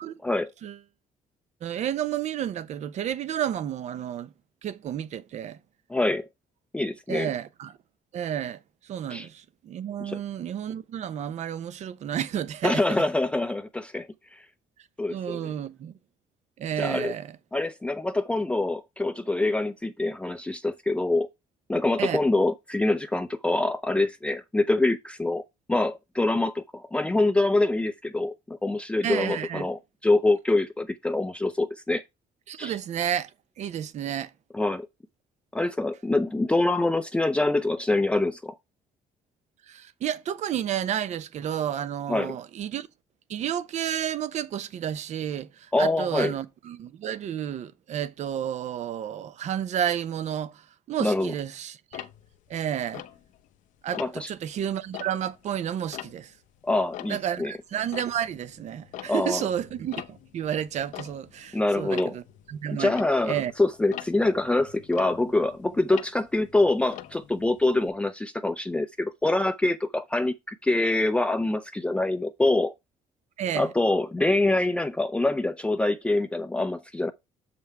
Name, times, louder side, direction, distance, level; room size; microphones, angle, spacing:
voice 1, 1.6-4.3 4.6-5.6 7.1-7.7 8.1-8.6 8.9-12.8 15.1-15.9 16.6-17.3 22.0-22.2 29.0-29.7 32.5-33.3 33.6-34.3 39.7-42.9 43.3-52.0 52.5-53.0 53.8-56.3 57.1-57.4 57.7-62.2 62.5-62.9 63.3-63.5 73.4-73.7, right 10 dB, 60° right, 0.8 m, -31 dB
voice 2, 5.9-6.3 6.7-7.3 9.1-9.3 10.0-10.2 12.6-14.5 15.0-15.5 16.8-17.1 17.5-21.3 21.7-25.4 25.7-32.0 32.6-32.8 34.5-34.9 35.5-38.6 42.1-42.4 45.7-46.3 51.0-51.3 54.0-54.3 56.6-57.5 59.1-59.4 61.5-62.2 62.8-72.7 73.5-77.1, left 2 dB, 10° left, 0.5 m, -25 dB
Tick-tock, 51.9-53.6 53.9-54.4 54.8-57.5 57.8-67.9, left 13 dB, 75° left, 0.8 m, -43 dB
6.8 x 5.5 x 4.7 m
cardioid pair, 105°, 13 cm